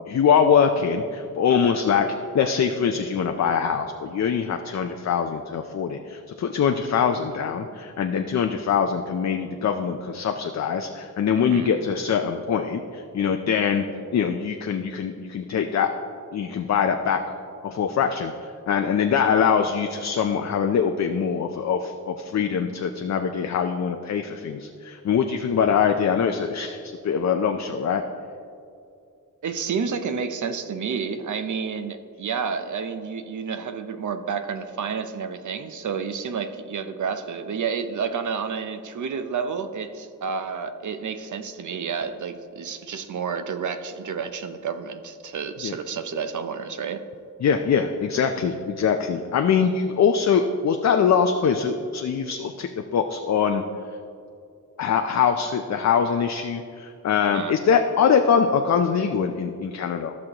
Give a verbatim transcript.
you are working, but almost like, let's say for instance, you want to buy a house, but you only have two hundred thousand to afford it. So put two hundred thousand down, and then two hundred thousand can maybe the government can subsidize. And then when you get to a certain point, you know, then, you know, you can, you can, you can take that, you can buy that back for a fraction. And, and then that allows you to somewhat have a little bit more of, of, of freedom to, to navigate how you want to pay for things. I mean, what do you think about the idea? I know it's a, it's a bit of a long shot, right? It seems like it makes sense to me. I mean, yeah, I mean, you, you know, have a bit more background in finance and everything, so you seem like you have a grasp of it. But yeah, it, like on, a, on an intuitive level, it, uh, it makes sense to me, yeah. Like, it's just more direct intervention of the government to yeah. sort of subsidize homeowners, right? Yeah, yeah, exactly, exactly. I mean, you also, was that the last question? So, so you've sort of ticked the box on how, house, the housing issue. Um, is there, are there gun, are guns legal in, in, in Canada?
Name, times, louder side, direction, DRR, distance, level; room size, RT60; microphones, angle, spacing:
voice 1, 0.1-2.1 2.3-13.9 14.1-15.9 16.3-17.2 17.6-28.0 45.6-45.7 47.4-53.6 54.8-60.1, left 7 dB, 55° left, 5 dB, 0.5 m, -23 dB
voice 2, 11.4-11.7 29.4-47.0 57.3-57.6, right 6 dB, 65° right, 9 dB, 0.6 m, -30 dB
14.5 x 6.2 x 2.9 m, 2.5 s
wide cardioid pair, 110°, 33 cm